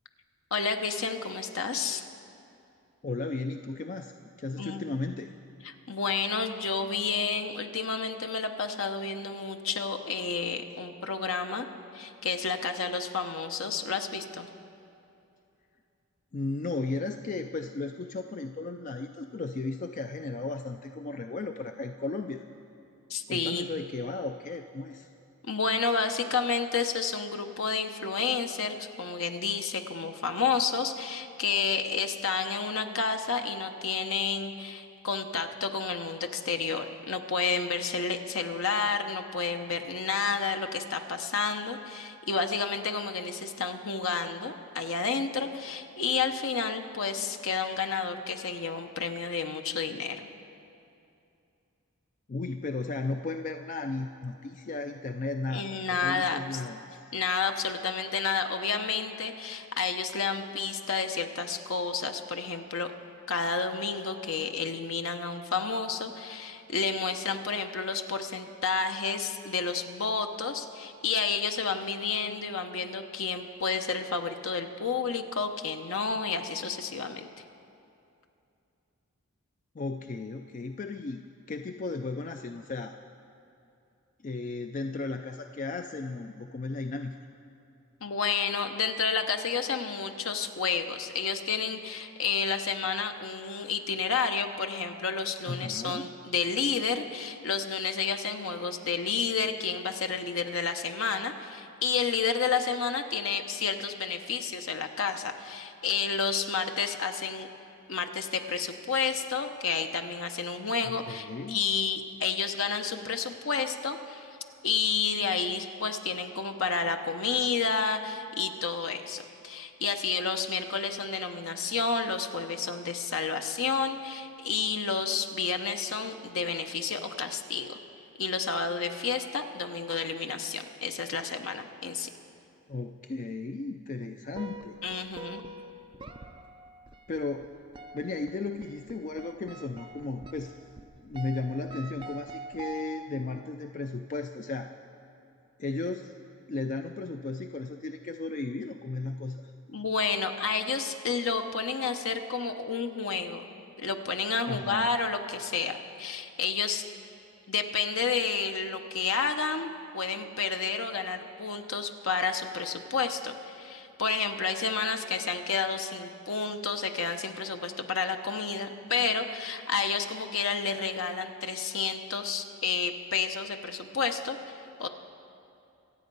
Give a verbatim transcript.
Hola Cristian, ¿cómo estás? Hola, bien, ¿y tú qué más? ¿Qué has hecho Mm, últimamente? Bueno, yo bien, últimamente me la he pasado viendo mucho eh, un programa que es La Casa de los Famosos. ¿Lo has visto? No, vieras que pues lo he escuchado por ahí por los laditos, pero sí he visto que ha generado bastante como revuelo por acá en Colombia. Contame eso de Sí. qué va o qué, cómo es. Bueno, básicamente eso es un grupo de influencers, como quien dice, como famosos, que están en una casa y no tienen contacto con el mundo exterior. No pueden ver cel- celular, no pueden ver nada de lo que está pasando y básicamente como quien dice están jugando allá adentro y al final pues queda un ganador que se lleva un premio de mucho dinero. Uy, pero o sea, no pueden ver nada, ni noticias, internet, nada, totalmente Nada, ps- aislados. nada, absolutamente nada. Obviamente a ellos le dan pista de ciertas cosas. Por ejemplo, cada domingo que eliminan a un famoso, le muestran, por ejemplo, los porcentajes de los votos y ahí ellos se van midiendo y van viendo quién puede ser el favorito del público, quién no, y así sucesivamente. Ok, ok, pero ¿y qué tipo de juego hacen? O sea, eh, dentro de la casa, ¿qué hacen o, o cómo es la dinámica? Bueno, dentro de la casa ellos hacen muchos juegos. Ellos tienen eh, la semana un itinerario. Por ejemplo, los lunes Ajá. son de líder. Los lunes ellos hacen juegos de líder, quién va a ser el líder de la semana. Y el líder de la semana tiene ciertos beneficios en la casa. Eh, los martes hacen martes de presupuesto, que ahí también hacen un juego. Ok. Y ellos ganan su presupuesto y de ahí pues tienen como para la comida y todo eso. Y así los miércoles son de nominación, los jueves son de salvación y los viernes son de beneficio o castigo. Y los sábados de fiesta, domingo de eliminación. Esa es la semana en sí. Ok, interesante. Ujú. Pero, venía ahí de lo que dijiste, hubo algo que me sonó como, pues, me llamó la atención, como así que de martes de presupuesto, o sea, ellos les dan un presupuesto y con eso tienen que sobrevivir o cómo es la cosa. Bueno, a ellos lo ponen a hacer como un juego, lo ponen a jugar o Ajá, lo que sea. Ellos, depende de lo que hagan, pueden perder o ganar puntos para su presupuesto. Por ejemplo, hay semanas que se han quedado sin puntos, se quedan sin presupuesto para la comida, pero a ellos como quieran les regalan trescientos eh, pesos de presupuesto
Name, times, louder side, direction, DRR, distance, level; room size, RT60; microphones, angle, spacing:
voice 1, 0.5-2.0 4.6-4.8 5.6-11.7 11.9-14.5 23.1-23.7 25.5-50.3 55.5-56.6 57.1-62.9 63.3-77.3 88.0-107.5 107.9-114.4 114.6-127.8 128.2-132.1 134.8-135.4 149.7-153.4 153.8-156.8 157.5-174.9, left 5 dB, 65° left, 7 dB, 0.8 m, -30 dB
voice 2, 3.0-4.1 4.4-5.3 16.3-22.4 23.3-25.1 52.3-57.0 79.8-83.0 84.2-87.2 95.5-96.1 110.8-111.6 132.7-134.8 137.1-137.5 137.9-140.6 141.0-144.7 145.6-146.1 146.5-149.4 154.5-154.9, left 3 dB, 35° left, 6 dB, 0.3 m, -35 dB
sound 1, 134.3-143.3, right 2 dB, 20° right, 0.5 m, -45 dB
25.0 x 8.5 x 5.3 m, 2.6 s
head